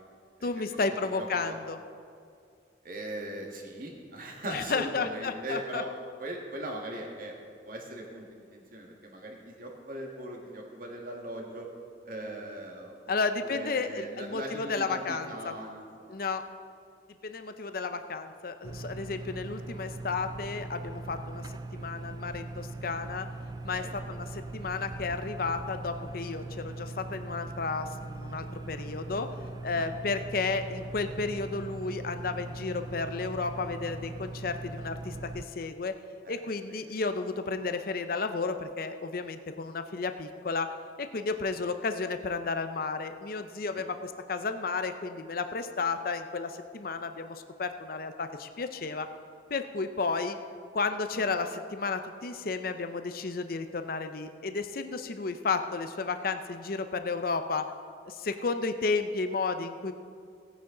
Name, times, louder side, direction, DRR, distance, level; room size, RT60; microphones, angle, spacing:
voice 1, 0.4-1.8 4.5-5.8 13.1-15.5 16.1-16.4 17.2-21.4 21.7-23.3 23.6-29.3 29.6-35.9 36.3-40.7 41.0-49.1 49.5-50.4 50.7-57.6 58.1-59.9, left 4 dB, 55° left, 8 dB, 0.6 m, -32 dB
voice 2, 1.2-1.6 2.8-5.9 6.2-7.4 7.6-11.7 12.1-12.9 13.4-16.1 23.7-23.9 29.7-29.8 36.3-36.4 43.7-43.8 51.1-51.2, right 1 dB, 50° right, 0 dB, 2.0 m, -39 dB
sound 1, 18.6-35.4, right 2 dB, 20° right, 0.3 m, -40 dB
17.5 x 9.4 x 3.9 m, 2.3 s
head